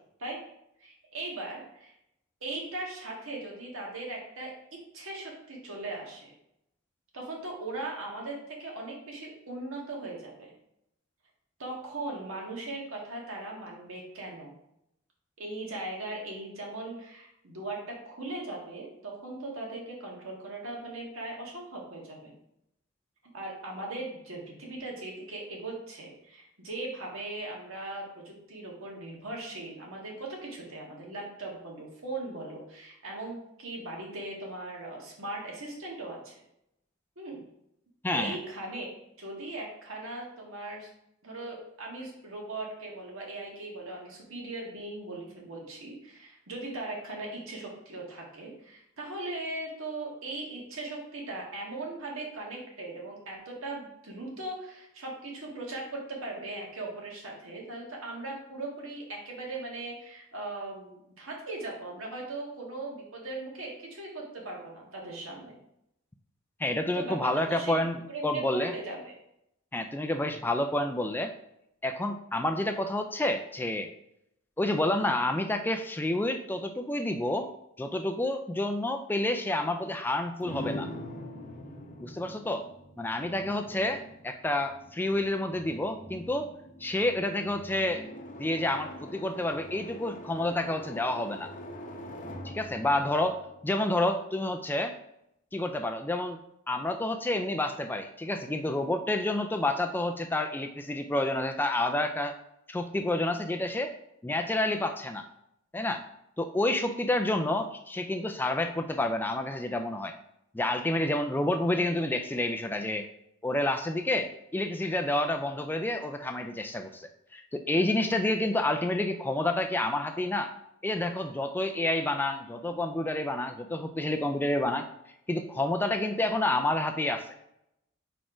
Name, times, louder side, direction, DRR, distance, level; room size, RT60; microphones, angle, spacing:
voice 1, 0.8-1.9 2.4-4.5 4.9-6.3 7.1-10.5 11.6-14.5 15.4-22.3 23.3-36.4 37.2-37.4 38.1-40.9 41.2-65.6 66.9-69.1, right 2 dB, 80° right, -2 dB, 1.7 m, -39 dB
voice 2, 38.0-38.4 66.6-68.7 69.7-71.3 71.8-73.9 74.6-77.5 77.8-80.9 82.0-82.7 83.0-86.5 86.8-88.1 88.4-91.5 92.4-94.9 95.5-96.4 96.7-102.3 102.7-103.9 104.2-105.2 105.7-106.0 106.4-110.1 110.5-113.1 113.4-120.5 120.8-124.9 125.3-127.3, left 1 dB, 10° left, 6 dB, 0.3 m, -29 dB
sound 1, 80.4-94.2, equal, 40° left, 0.8 m, -44 dB
4.5 x 4.2 x 4.9 m, 0.80 s
head